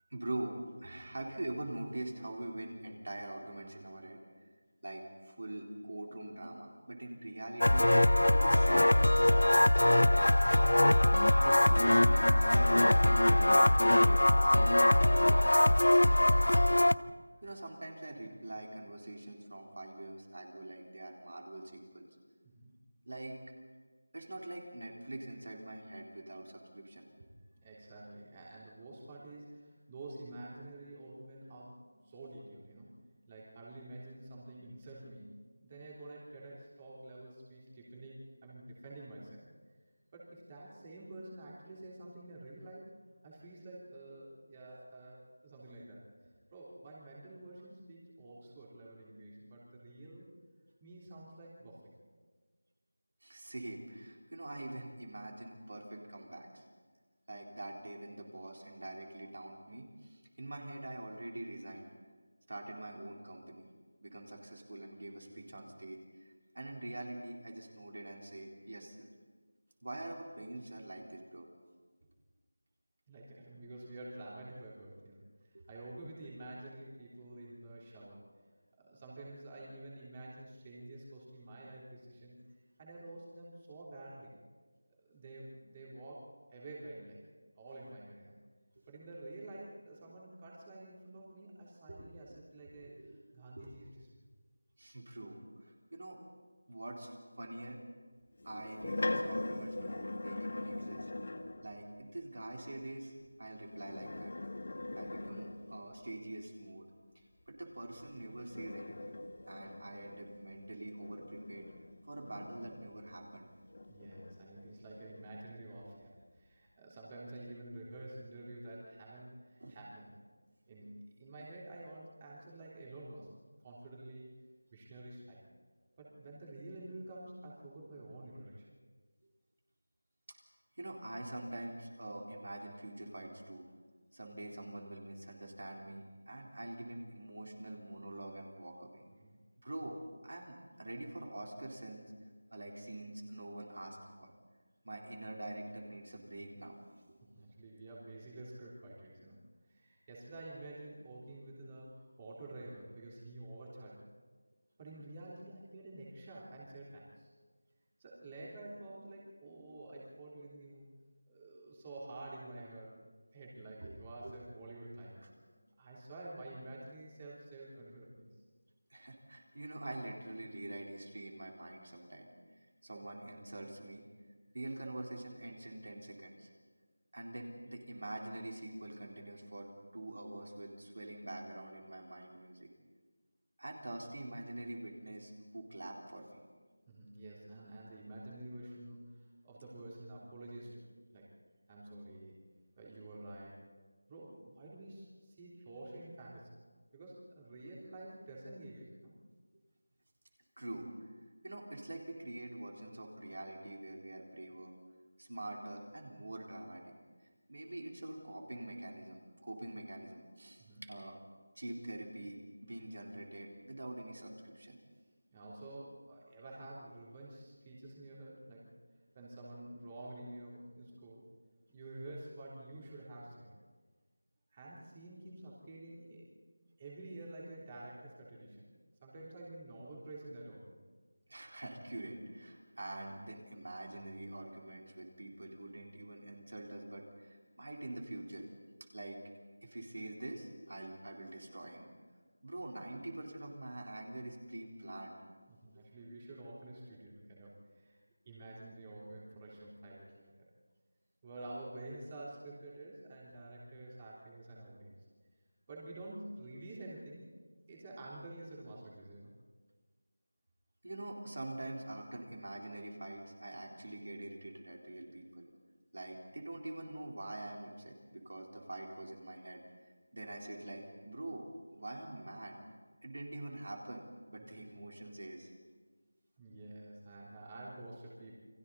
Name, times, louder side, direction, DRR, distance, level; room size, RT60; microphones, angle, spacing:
voice 1, 0.1-4.2 4.8-10.4 11.3-16.7 17.4-22.1 23.1-23.4 24.1-27.1 53.2-56.6 57.3-61.9 62.5-63.7 64.0-69.1 69.8-71.5 91.9-92.1 92.8-93.8 94.8-96.2 96.7-97.8 98.4-101.1 101.6-103.1 103.4-104.3 105.0-106.9 107.5-109.2 109.4-111.7 112.0-113.5 119.6-119.8 130.8-133.7 134.1-139.0 139.6-142.1 142.5-144.3 144.8-146.8 163.8-163.9 164.2-164.3 165.2-165.3 168.9-172.3 172.8-174.1 174.5-176.5 177.1-179.7 179.9-182.7 183.6-186.4 200.6-200.9 201.4-204.7 205.2-206.9 207.5-211.2 211.6-214.8 231.3-238.4 238.9-239.2 239.6-241.9 242.4-245.2 245.7-245.8 260.8-265.5 265.9-272.6 273.0-274.0 274.3-275.5, right 1 dB, 60° right, 0 dB, 4.1 m, -45 dB
sound 1, 7.6-16.9, left 1 dB, 85° left, 0.6 m, -24 dB
voice 2, 27.5-32.9 33.3-39.4 40.1-43.0 43.2-46.0 46.5-50.3 50.8-51.9 65.4-65.6 73.1-75.2 75.7-78.2 78.8-82.4 82.8-84.3 85.0-87.2 87.6-88.3 88.9-92.9 93.3-94.1 113.9-120.1 120.7-123.3 123.6-124.3 124.7-125.4 126.0-128.8 139.2-139.3 147.2-149.4 149.7-154.0 154.8-157.3 158.0-160.9 161.3-163.0 163.3-165.3 165.8-168.3 186.9-189.0 189.4-191.3 191.7-192.4 192.8-193.5 194.1-196.5 196.9-199.1 210.6-210.8 215.3-218.7 219.1-221.2 221.7-223.5 224.5-226.3 226.8-230.8 245.5-248.0 248.3-250.3 251.2-255.0 255.7-257.3 257.7-259.3 274.5-274.6 276.4-278.3, right 2 dB, 20° right, -4 dB, 3.5 m, -49 dB
Moving chair, 98.4-101.7 103.7-106.0 108.0-113.2 113.7-115.5, left 2 dB, 55° left, 1.9 m, -42 dB
29.5 x 23.0 x 4.2 m, 1.4 s
figure-of-eight pair, 170°, 0 cm